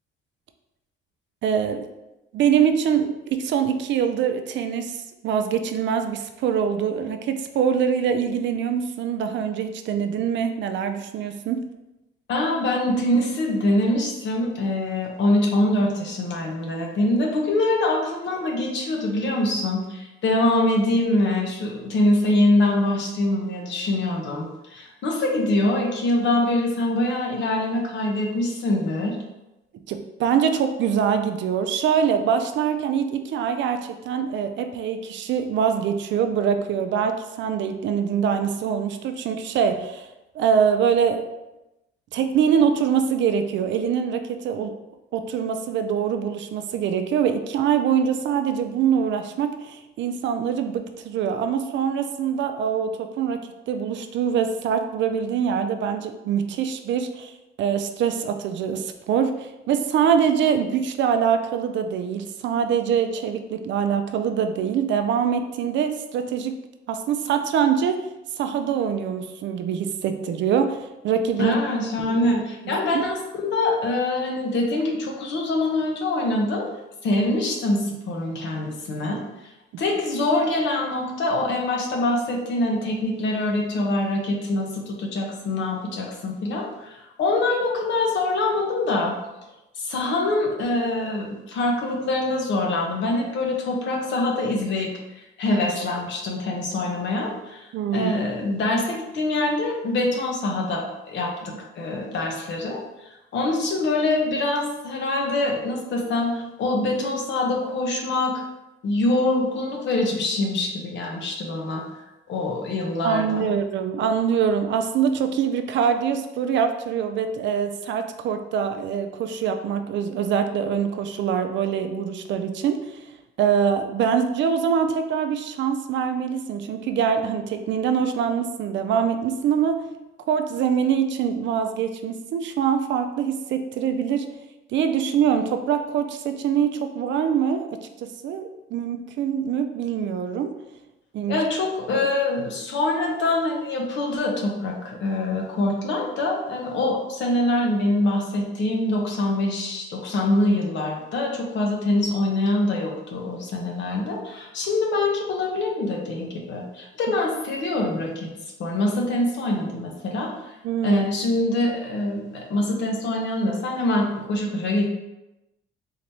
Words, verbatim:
Ee, Benim için ilk son iki yıldır tenis vazgeçilmez bir spor oldu. Raket sporlarıyla ilgileniyor musun? Daha önce hiç denedin mi? Neler düşünüyorsun? Ben, ben tenisi denemiştim. Eee, on üç on dört yaşındaydım denediğimde. Bugünlerde aklımdan da geçiyordu biliyor musun? Devam edeyim mi? Şu tenise yeniden başlayayım mı diye düşünüyordum. Nasıl gidiyor? İki yıldan beri sen bayağı ilerleme kaydetmişsindir. Ki Bence çok güzel gidiyor. Şöyle başlarken ilk iki ay gerçekten e, epey kişi vazgeçiyor, bırakıyor. Belki sen de ilk denediğinde aynısı olmuştur. Çünkü şey e, böyle tekniğinin oturması gerekiyor. Elinin rakete o- oturması ve doğru buluşması gerekiyor ve iki ay boyunca sadece bununla uğraşmak insanları bıktırıyor. Ama sonrasında o topun rakette buluştuğu ve sert vurabildiğin yerde bence müthiş bir e, stres atıcı spor ve sadece güçle alakalı da değil, sadece çeviklikle alakalı da değil. Devam ettiğinde stratejik aslında satrancı sahada oynuyormuşsun gibi hissettiriyor. Rakibinin Ha, şahane. Ya ben aslında e, hani dediğim gibi çok uzun zaman önce oynadım. Sevmiştim sporun kendisine. Tek zor gelen nokta o en başta bahsettiğin hani teknikleri öğretiyorlar. Raketi nasıl tutacaksın, ne yapacaksın filan. Onlarla o kadar zorlanmadım da sahanın e, farklılıklarında zorlandım. Ben hep böyle toprak sahada izleyip heveslenmiştim tenis oynamaya. Hmm. Eee, derse gittiğim yerde beton sahada yaptık eee, dersleri. Onun için böyle biraz herhalde nasıl desem o beton sahada koşmak yorgunluk verici bir şeymiş gibi gelmişti bana o yıllarda. Anlıyorum, anlıyorum. Aslında çok iyi bir kardiyo sporu yaptırıyor ve e, sert kortta e, koşu yapmak, öz- özellikle ön koşular, böyle vuruşlar için. E, Bence o zaman tekrar bir şans vermelisin. Çünkü gel hani tekniğinden hoşlanmışsın, devam etmişsin ama kort zemini için vazgeçmişsin. Şu an farklı hissettirebilir diye düşünüyorum. Toprak kort seçeneği çok var mı? Açıkçası mümkün mü bilmiyorum. Ya çok e, sonradan hani yapıldı toprak e, kortlar da hani o seneler benim bahsettiğim doksan beş doksanlı yıllarda çok fazla tenis oynayan da yoktu o senelerde. Şimdi belki bulabilirim dediğin gibi. Bir de ben seviyorum raket spor. Masa tenisi oynadım mesela. Hmm. E, şimdi e, masa tenisi oynayan desen hemen koşu koşa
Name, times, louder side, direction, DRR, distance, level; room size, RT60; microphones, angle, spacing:
voice 1, 1.4-1.9 2.3-11.6 29.9-40.1 40.3-41.3 42.1-44.7 45.1-57.3 57.6-66.6 66.9-68.1 68.4-71.6 72.7-73.0 79.7-79.8 97.7-98.1 113.0-123.0 123.4-129.9 130.3-134.3 134.7-137.8 138.2-140.6 141.1-141.4 160.6-161.0, right 7 dB, 60° right, 7 dB, 0.4 m, -24 dB
voice 2, 12.3-29.2 71.4-73.2 73.4-76.7 77.0-79.2 79.8-89.2 89.7-94.9 95.2-108.4 108.8-111.8 112.3-113.5 141.3-158.3 158.6-160.5 160.8-164.9, left 2 dB, 60° left, 1 dB, 0.9 m, -24 dB
3.9 x 3.3 x 2.8 m, 0.95 s
cardioid pair, 115°, 21 cm